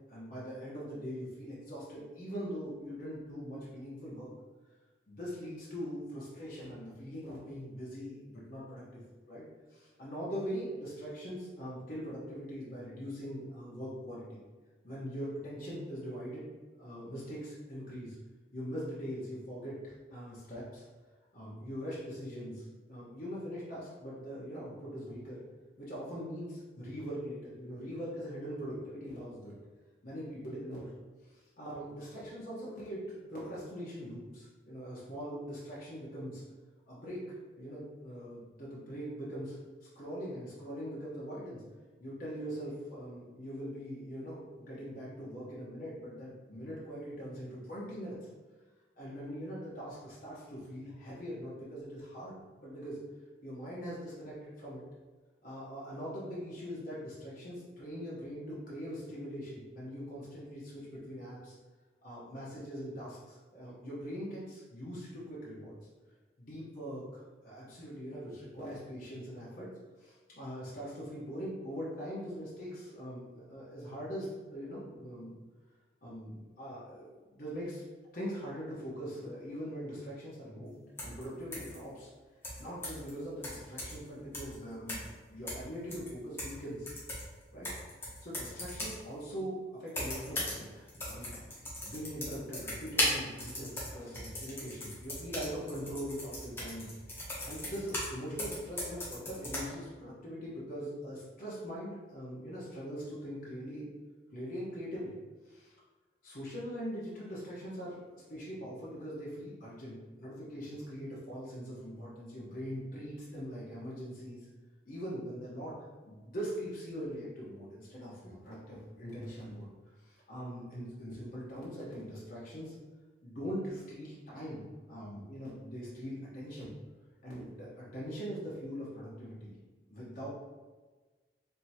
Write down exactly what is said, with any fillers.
and by the end of the day you feel exhausted even though you didn't do much meaningful work. This leads to frustration and the feeling of being busy but not productive, right? Another way distractions um, kill productivity is by reducing uh, work quality. When your attention is divided, uh, mistakes increase. You miss details, you forget uh, steps, um, you rush decisions. Um, you may finish tasks, but the you know output is weaker, which often means rework later. You know, rework is a hidden productivity loss that many people ignore. Um, distractions also create procrastination loops. You know, a small distraction becomes a break. You know, uh, the, the break becomes scrolling, and scrolling becomes avoidance. You tell yourself um, you will be, you know, getting back to work in a minute, but that minute quietly turns into twenty minutes. And then, you know, the task starts to feel heavier, not because it is hard, but because your mind has disconnected from it. Uh, another big issue is that distractions train your brain to crave stimulation. When you constantly switch between apps, uh, messages, and tasks, uh, your brain gets used to quick rewards. Deep work, uh, absolutely, you know, which requires patience and efforts, uh, starts to feel boring. Over time, these mistakes, um, uh, as hard as, you know, um, um, uh, this makes things harder to focus, uh, even when distractions are moved. And productivity drops, not just because of the distraction, but because um, your ability to focus weakens, right? So distractions also affect emotional state. Um, being interrupted repeatedly reduces uh, communication. You feel out of control of the time. And this is emotional stress and further enhances productivity because a stressed mind, um, you know, struggles to think clearly, clearly and creatively. Social and digital distractions are especially powerful because they feel urgent. Notifications create a false sense of importance. Your brain treats them like emergencies, even when they're not. This keeps you in reactive mode instead of, you know, productive, intentional mode. Um, in, in simple terms, I think distractions don't steal time. Um, you know, they steal attention, and the attention is the fuel of productivity. Without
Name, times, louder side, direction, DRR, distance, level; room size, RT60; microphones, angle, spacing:
voice 1, 0.1-4.3 5.1-9.0 9.3-9.4 9.7-14.4 14.8-16.5 16.8-18.2 18.5-20.8 21.3-25.4 25.8-29.5 30.0-30.9 31.2-36.4 36.9-37.2 37.5-39.6 39.9-41.6 42.0-48.2 49.0-53.0 53.4-54.8 55.4-61.5 62.0-65.8 66.4-69.7 70.0-75.3 76.0-77.8 78.1-82.1 82.6-86.9 87.5-87.7 88.2-96.9 97.4-103.9 104.3-105.2 105.4-105.7 106.2-114.5 114.8-115.7 116.0-119.7 120.0-122.7 123.2-126.7 127.2-129.5 129.9-130.3, equal, 50° left, -8 dB, 1.0 m, -42 dB
sound 1, 81.0-81.2 81.5-81.8 82.4-83.1 83.4-84.1 84.3-84.5 84.9-85.2 85.5-86.6 86.9-89.0 89.9-90.6 90.9-98.1 98.4-99.6, left 1 dB, 15° left, 1.0 m, -38 dB
4.5 x 2.9 x 2.8 m, 1.3 s
head